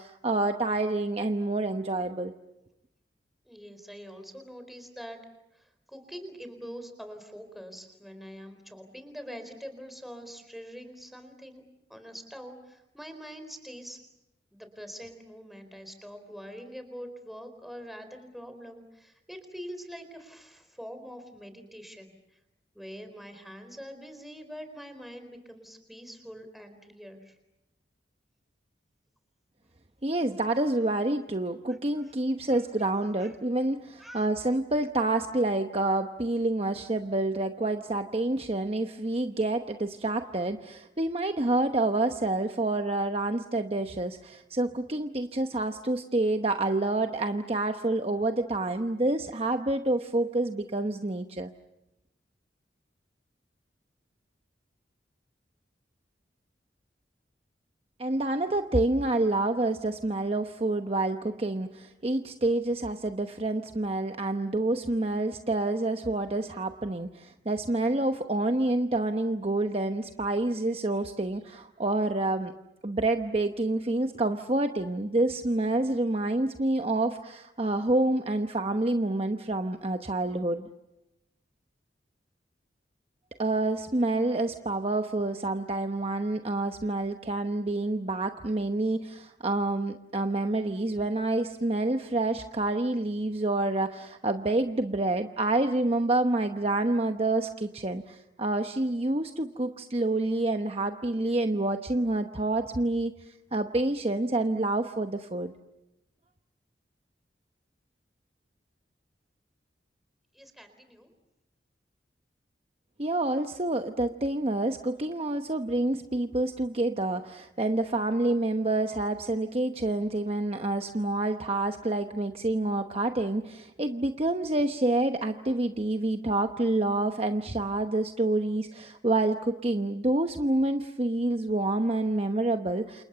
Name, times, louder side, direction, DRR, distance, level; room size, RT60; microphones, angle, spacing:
voice 1, 0.0-2.3 30.0-51.5 58.0-72.5 72.8-80.7 83.4-103.1 103.5-105.5 113.0-133.0, right 2 dB, 35° right, 6 dB, 1.0 m, -28 dB
voice 2, 3.4-5.2 5.5-11.6 11.9-14.0 14.5-22.4 22.7-27.4 31.7-32.1 32.5-32.9 33.2-33.4 34.0-34.3 110.3-111.1, equal, ahead, 7 dB, 4.2 m, -44 dB
29.0 x 28.5 x 6.9 m, 0.91 s
head